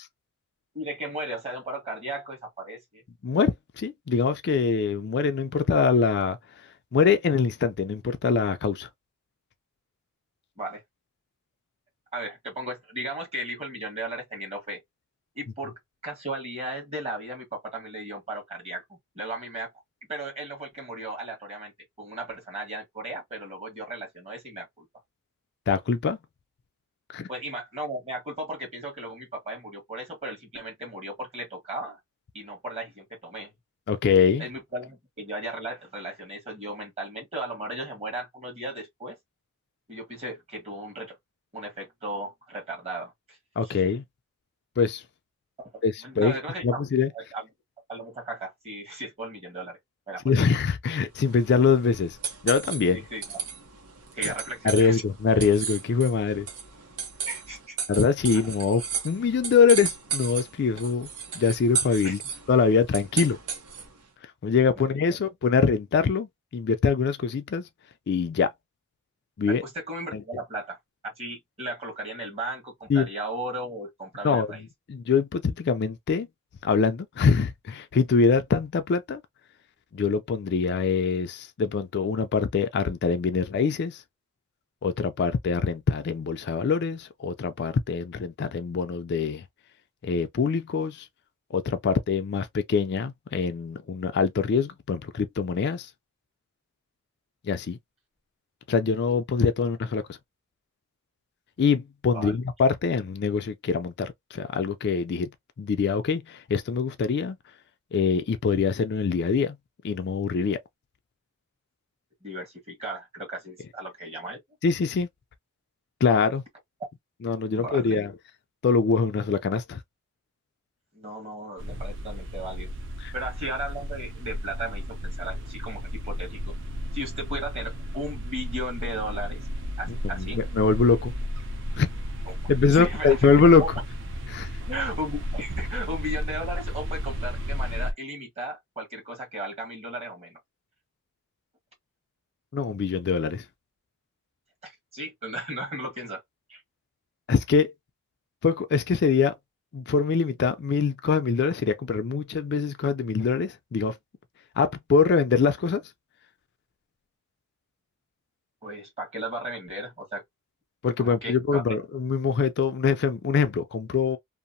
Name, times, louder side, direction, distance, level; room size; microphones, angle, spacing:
voice 1, 0.7-3.0 10.6-10.8 12.1-14.8 15.3-15.7 16.0-19.7 20.1-21.7 22.0-24.9 27.3-32.0 32.3-33.5 34.4-39.2 39.9-41.2 41.5-43.4 43.6-43.7 45.6-45.7 46.0-46.8 47.1-47.4 47.9-49.8 50.1-50.4 52.9-53.4 54.1-55.0 57.3-57.8 62.0-62.1 64.8-64.9 69.5-70.8 71.0-74.7 102.1-102.4 112.2-114.4 117.5-118.0 120.9-122.7 123.1-126.5 126.9-129.5 129.8-130.4 132.2-132.3 132.7-133.7 134.7-140.4 144.6-146.2 146.5-146.6 158.6-160.2 161.0-161.8, right 1 dB, 30° right, 1.3 m, -35 dB
voice 2, 3.2-6.4 6.9-8.9 25.7-26.2 27.1-27.3 33.9-34.5 43.6-44.0 44.8-45.0 45.8-46.4 46.6-47.1 50.3-52.2 52.4-53.0 54.6-56.5 57.9-61.1 61.3-62.2 62.5-63.4 64.4-66.3 66.5-67.6 68.1-68.5 69.4-69.6 70.1-70.2 72.9-73.1 74.2-74.5 74.9-76.3 76.6-79.2 79.9-84.0 84.8-89.4 90.0-91.1 91.5-95.9 97.4-97.8 98.7-100.2 101.6-105.3 105.6-107.4 107.9-109.6 109.8-110.6 114.6-115.1 116.0-116.4 117.2-118.1 118.6-119.8 123.0-123.1 130.2-131.1 131.7-131.9 132.5-133.6 134.3-134.5 142.5-143.4 147.3-147.7 148.4-149.3 149.7-153.9 154.6-155.8 160.8-164.2, left 5 dB, 50° left, 0.3 m, -23 dB
sound 1, 51.2-64.0, right 6 dB, 90° right, 0.8 m, -35 dB
sound 2, 121.6-137.9, equal, 55° right, 0.6 m, -33 dB
2.8 x 2.0 x 2.5 m
head